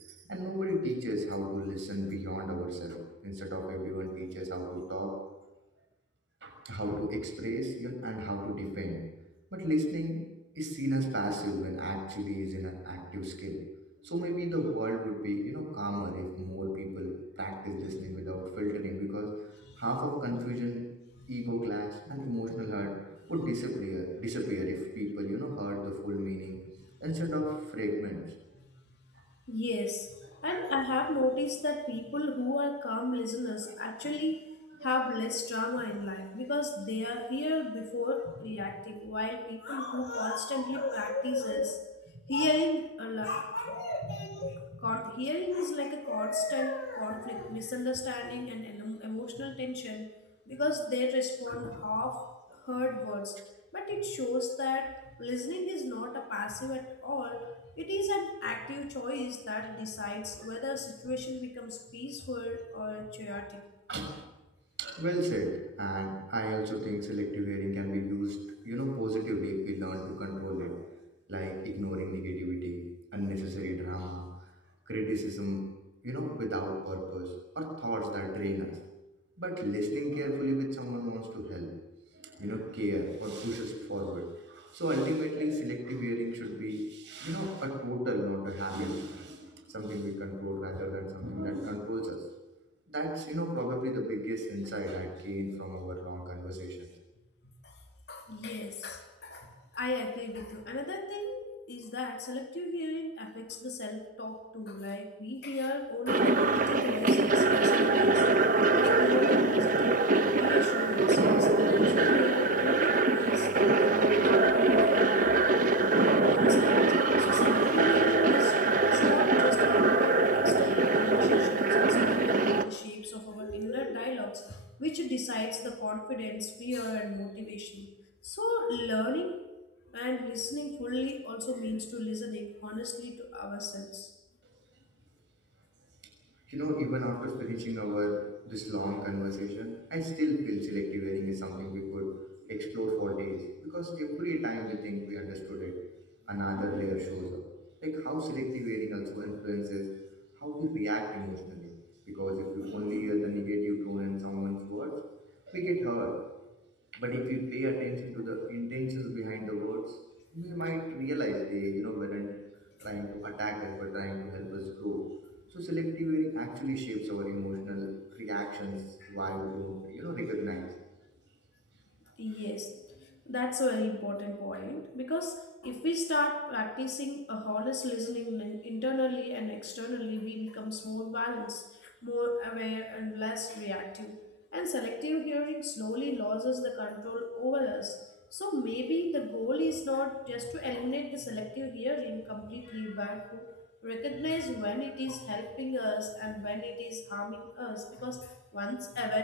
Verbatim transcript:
And nobody teaches how to listen beyond ourselves. Instead of everyone teaches how to talk, how to express, you- and how to defend. But listening is seen as passive when actually is an active skill. So maybe the world would be, you know, calmer if more people practice listening without filtering, because half of confusion, ego clash, and emotional hurt would disappear disappear if people, you know, heard the full meaning instead of fragments. Yes, and I have noticed that people who are calm listeners actually have less drama in life because they are here before reacting, while people who constantly practices hearing a lot. Con- hearing is like a constant conflict, misunderstanding, and emo- emotional tension because they respond half heard words. But it shows that listening is not a passive at all, it is an active choice that decides whether a situation becomes peaceful or chaotic. Well said. And I also think selective hearing can be used, you know, positively if we learn to control it, like ignoring negativity, unnecessary drama, criticism, you know, without purpose, or thoughts that drain us. But listening carefully with someone wants to help, you know, care or push us forward. So ultimately, selective hearing should be, you know, a total, not a habit, something we control rather than something that controls us. That's, you know, probably the biggest insight I gained from our long conversation. Yes. I agree with you. Another thing is that selective hearing affects the self talk too. Like we hear only negative voices or sometimes ignore the positive or reassurances. Eventually, our peace become unbearable and anxiety. So, selective hearing is it's not just about external conversations, it's about the shapes of our inner dialogues, which decides the confidence, fear, and motivation. So, learning and listening fully also means to listening honestly to ourselves. You know, even after finishing our this long conversation, I still feel selective hearing is something we could explore for days, because every time we think we understood it, another layer shows up. Like how selective hearing also influences how we react emotionally. Because if we only hear the negative tone in someone's words, we get hurt. But if we pay attention to the intentions behind the words, we might realize they, you know, weren't trying to attack us, but trying to help us grow. So selective hearing actually shapes our emotional reactions while we don't, you know, recognize. Yes, that's a very important point because if we start practicing a honest listening in- internally and externally, we becomes more balanced, more aware, and less reactive. And selective hearing slowly loses the control over us. So maybe the goal is not just to eliminate the selective hearing completely, but to recognize when it is helping us and when it is harming us. Because once aware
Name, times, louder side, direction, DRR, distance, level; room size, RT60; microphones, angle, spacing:
voice 1, 0.3-5.1 6.4-9.0 9.5-10.2 10.5-13.6 14.0-19.3 19.8-20.9 21.3-22.9 23.3-26.6 27.0-28.3 30.5-30.6 34.8-34.9 63.3-63.4 63.9-64.2 64.8-68.4 68.6-70.8 71.3-72.9 73.1-74.3 74.9-75.6 76.0-78.8 79.4-81.7 82.1-92.2 92.9-96.9 136.5-142.1 142.4-145.7 146.3-147.4 147.8-149.9 150.4-151.7 152.1-154.9 155.5-156.1 156.9-160.0 160.3-162.3 162.8-165.0 165.5-168.8 169.1-170.7, equal, 65° right, 4 dB, 6.3 m, -34 dB
voice 2, 28.5-29.0 29.5-34.5 34.8-41.8 42.3-50.1 50.5-53.4 53.7-63.6 97.6-97.8 98.1-108.2 108.6-115.7 116.2-127.9 128.2-129.4 129.9-134.1 160.6-160.7 169.0-169.1 172.2-172.7 173.0-184.2 184.5-188.0 188.3-193.5 193.8-199.2, left 2 dB, 60° left, 3 dB, 3.1 m, -34 dB
sound 1, 106.1-122.6, right 2 dB, 45° right, 1.3 m, -24 dB
27.0 x 24.0 x 6.6 m, 1.0 s
head